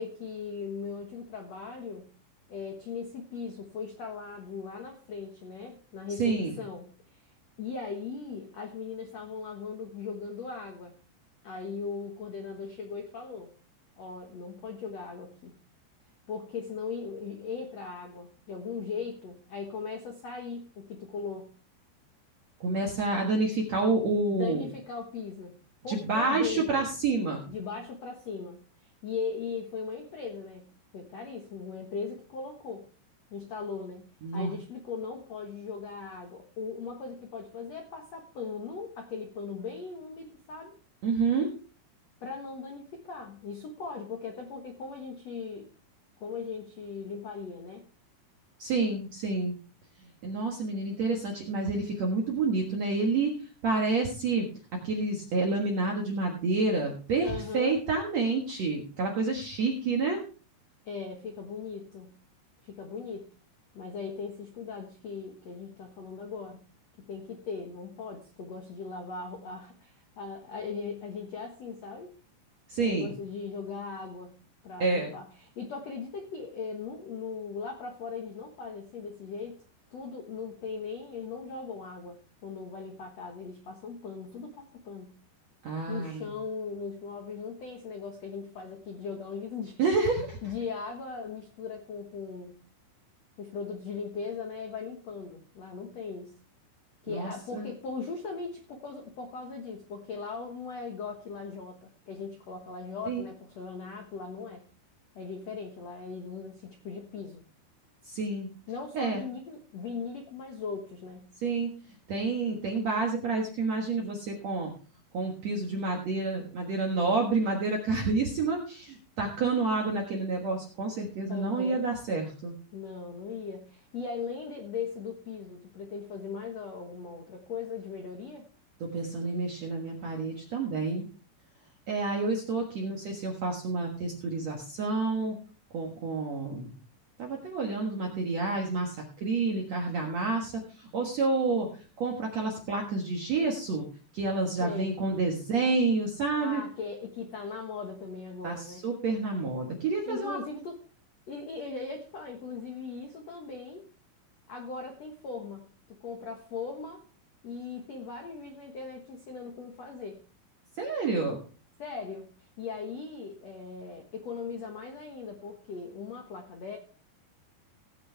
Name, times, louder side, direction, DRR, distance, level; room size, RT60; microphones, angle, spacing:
voice 1, 0.0-2.1 2.5-7.2 7.6-10.9 11.4-13.5 14.0-15.6 16.3-21.5 24.3-25.5 25.8-26.9 27.5-28.6 28.8-30.7 30.9-32.8 33.3-34.1 34.3-40.8 42.2-45.7 46.2-47.8 57.2-57.8 60.8-62.1 62.6-63.2 63.7-66.6 67.0-72.1 72.8-74.3 74.6-79.6 79.9-85.1 85.9-89.8 90.4-92.5 93.4-96.3 97.0-104.6 105.1-107.4 108.7-111.3 121.3-121.8 122.7-128.5 144.6-145.0 146.4-148.9 150.1-150.8 151.3-153.8 154.5-157.0 157.4-160.2 161.8-166.8, left 5 dB, 75° left, 3 dB, 1.5 m, -39 dB
voice 2, 6.2-6.5 22.6-24.7 25.9-27.4 34.2-34.5 41.0-41.5 48.6-49.6 50.2-53.3 53.6-54.5 54.8-60.2 72.7-73.1 74.8-75.1 85.6-86.3 89.8-90.4 97.1-97.7 103.1-103.3 108.1-108.5 108.9-109.2 111.4-111.7 112.1-114.7 115.1-122.5 128.8-131.1 131.9-135.4 135.7-136.7 137.2-140.5 140.8-141.7 142.0-143.8 144.1-146.6 148.4-150.4 160.8-161.4, right 3 dB, 60° right, 1 dB, 1.8 m, -29 dB
18.5 x 8.6 x 3.3 m, 0.38 s
omnidirectional pair, 5.2 m